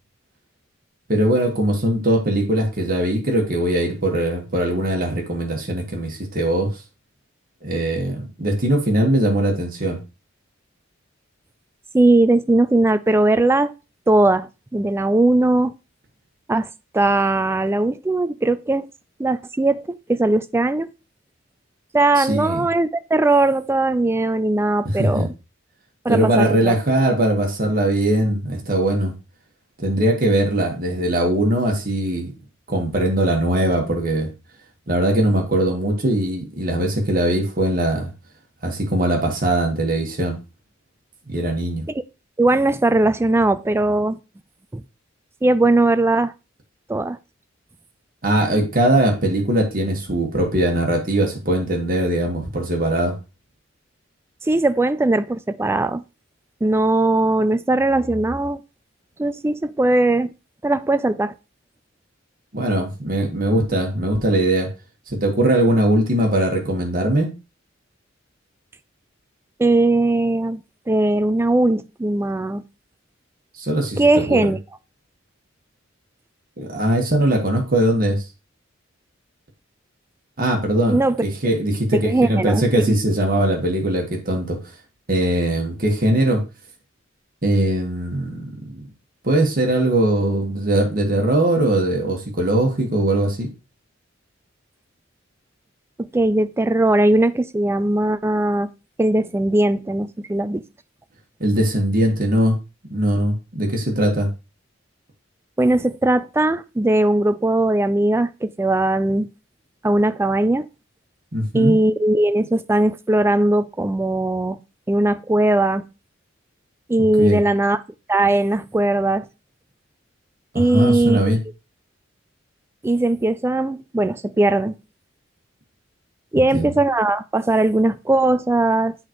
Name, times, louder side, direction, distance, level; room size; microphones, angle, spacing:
voice 1, 1.1-6.8 7.6-10.0 22.1-22.7 24.8-25.3 26.1-29.1 29.8-32.3 32.7-34.3 34.9-38.1 38.6-40.4 41.3-41.9 48.2-53.1 62.5-64.7 65.1-67.3 73.6-74.5 76.6-78.2 80.4-84.6 85.1-86.4 87.4-88.9 89.2-93.5 101.4-102.6 102.9-104.3 111.3-111.7 117.2-117.4 120.5-121.4 126.3-126.8, right 1 dB, 45° right, 1.6 m, -20 dB
voice 2, 11.9-13.7 14.1-15.7 16.5-16.7 16.9-18.9 19.2-19.8 20.1-20.9 21.9-25.3 26.0-26.7 42.4-44.2 44.7-44.8 45.4-46.3 46.9-47.2 54.5-56.0 56.6-58.6 59.2-60.3 60.6-61.3 69.6-70.6 70.9-72.6 74.0-74.6 80.9-81.2 81.9-82.6 96.0-98.7 99.0-100.6 105.6-109.3 109.8-110.7 111.5-114.6 114.9-115.9 116.9-117.8 118.1-119.3 120.5-121.3 122.8-124.7 126.3-129.0, right 2 dB, 15° right, 0.3 m, -19 dB
8.7 x 4.0 x 3.1 m
head